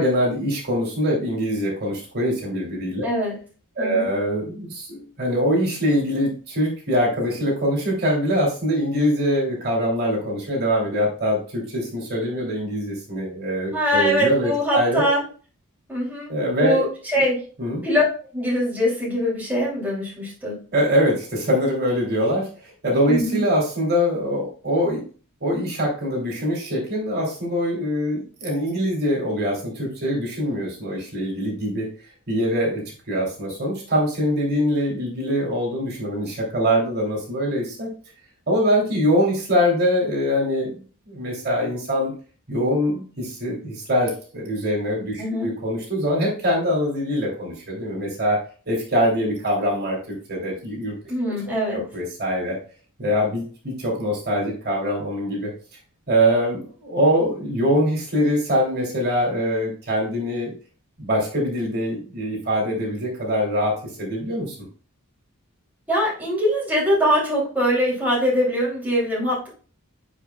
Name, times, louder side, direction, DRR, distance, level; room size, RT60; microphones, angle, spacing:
voice 1, 0.0-3.1 3.8-15.1 16.3-16.8 17.6-17.8 20.7-25.0 25.4-31.9 32.3-37.9 38.5-42.1 42.5-48.4 48.7-50.0 50.3-50.9 51.7-52.6 53.0-55.5 56.1-60.5 61.0-64.6, equal, 45° right, -2 dB, 3.1 m, -23 dB
voice 2, 3.0-3.4 3.8-4.1 13.7-15.2 15.9-16.3 16.6-17.4 17.8-18.0 18.3-20.6 23.1-23.4 45.2-45.5 51.1-51.8 65.9-69.5, equal, 10° right, -6 dB, 3.0 m, -22 dB
8.6 x 5.1 x 2.3 m, 0.38 s
head